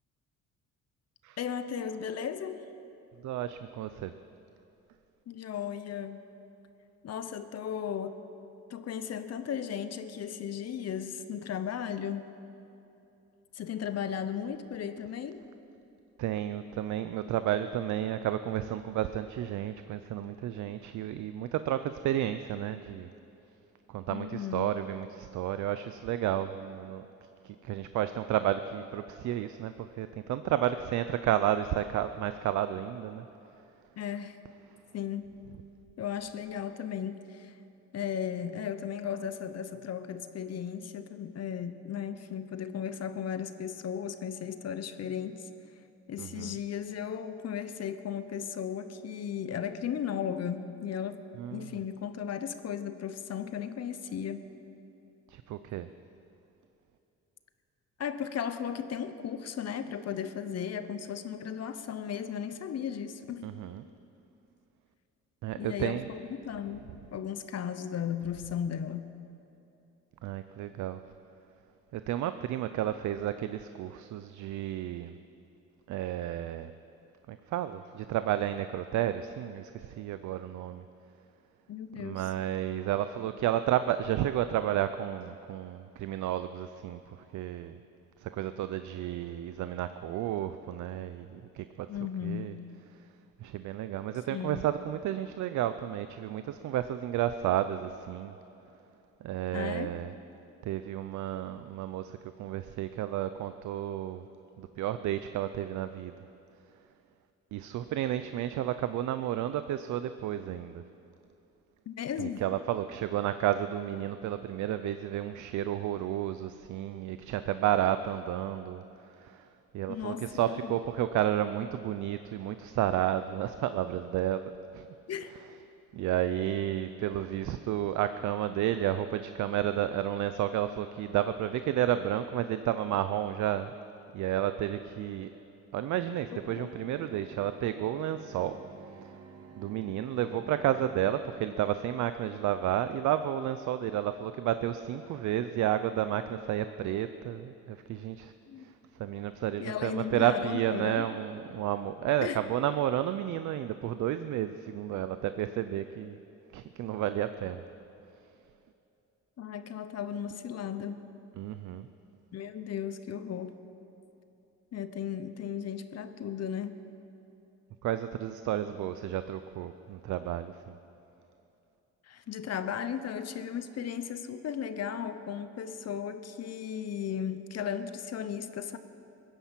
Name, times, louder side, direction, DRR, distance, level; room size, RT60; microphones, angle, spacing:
voice 1, 1.4-2.7 5.3-6.2 7.0-8.2 8.7-12.3 13.5-15.4 24.1-24.7 34.0-34.4 34.9-35.3 36.0-37.6 37.9-45.5 46.1-51.2 51.5-54.4 58.0-63.6 65.6-69.1 81.7-82.2 91.9-92.5 94.3-94.6 99.5-99.9 111.9-112.4 119.9-120.8 125.1-125.3 136.6-136.7 148.5-148.6 149.6-151.1 152.2-152.4 159.4-161.0 162.3-163.6 164.7-166.8 172.1-178.8, left 8 dB, 55° left, 11 dB, 0.9 m, -36 dB
voice 2, 3.2-4.1 16.2-23.1 23.9-27.1 27.4-33.2 46.2-46.6 51.4-51.7 55.3-55.9 63.4-63.8 65.4-66.1 70.2-71.0 71.9-75.1 75.9-76.7 77.3-80.8 82.0-87.0 87.3-87.8 88.2-91.9 92.2-92.5 93.4-98.3 99.2-100.1 100.6-104.2 104.6-106.1 107.5-110.8 112.2-118.8 119.2-119.5 119.7-124.9 125.9-133.7 134.1-135.3 135.7-138.6 139.6-148.3 149.0-156.2 156.5-157.6 161.4-161.9 167.8-170.7, right 12 dB, 75° right, 11 dB, 0.6 m, -31 dB
sound 1, 136.0-141.2, right 6 dB, 55° right, 1.5 m, -51 dB
17.0 x 10.0 x 7.4 m, 2.8 s
cardioid pair, 90°, 30 cm